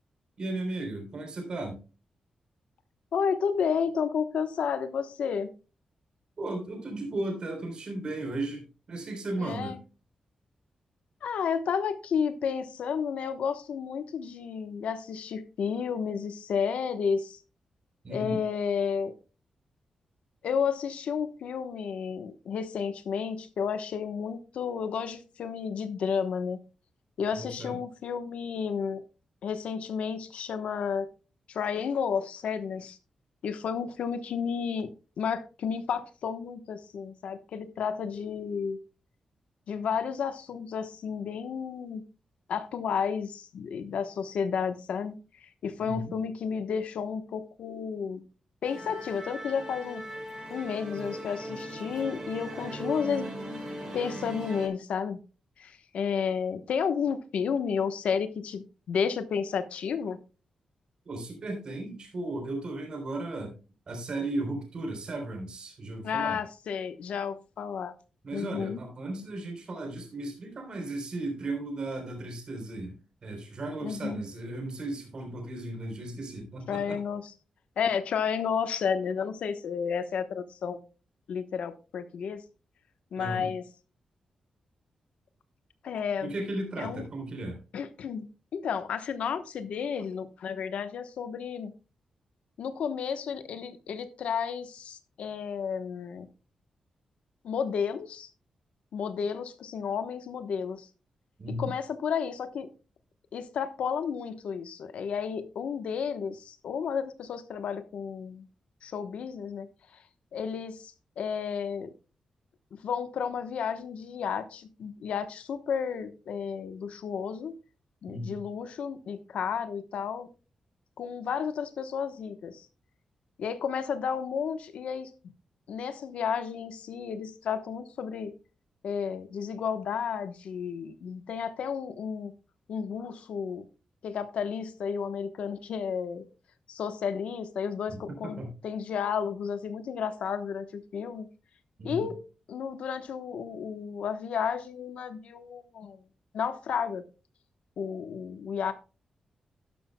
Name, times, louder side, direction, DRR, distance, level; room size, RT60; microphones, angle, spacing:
voice 1, 0.4-1.8 6.4-9.8 18.0-18.4 27.3-27.8 45.8-46.2 61.1-63.6 63.9-66.4 68.2-72.9 73.2-77.0 83.2-83.5 86.2-87.6 101.4-101.7 118.1-118.4 137.9-138.5 141.8-142.1, right 2 dB, 45° right, 3 dB, 3.6 m, -35 dB
voice 2, 3.1-5.5 9.4-9.8 11.2-17.4 18.1-19.1 20.4-26.6 27.2-29.0 29.4-31.1 31.5-33.0 33.4-38.8 39.7-42.0 42.5-48.2 48.6-50.0 50.5-53.3 53.9-55.2 55.6-60.2 66.0-68.0 68.3-68.8 73.8-74.2 76.7-77.3 77.8-80.8 81.3-82.4 83.1-83.6 85.8-86.3 86.8-87.0 87.7-91.7 92.6-96.3 97.4-98.3 98.9-100.9 101.5-102.7 103.3-108.4 108.8-109.7 110.3-111.9 112.7-117.6 118.0-120.3 121.0-122.7 123.4-125.1 125.7-128.3 128.8-132.3 132.7-133.6 134.0-136.2 136.7-141.3 141.8-142.1 142.5-146.0 146.3-147.0 147.8-148.7, left 6 dB, 80° left, 11 dB, 1.0 m, -32 dB
Musical instrument, 48.6-54.7, right 1 dB, 30° right, 5.5 m, -39 dB
12.0 x 11.5 x 2.2 m, 0.33 s
wide cardioid pair, 145°, 2 cm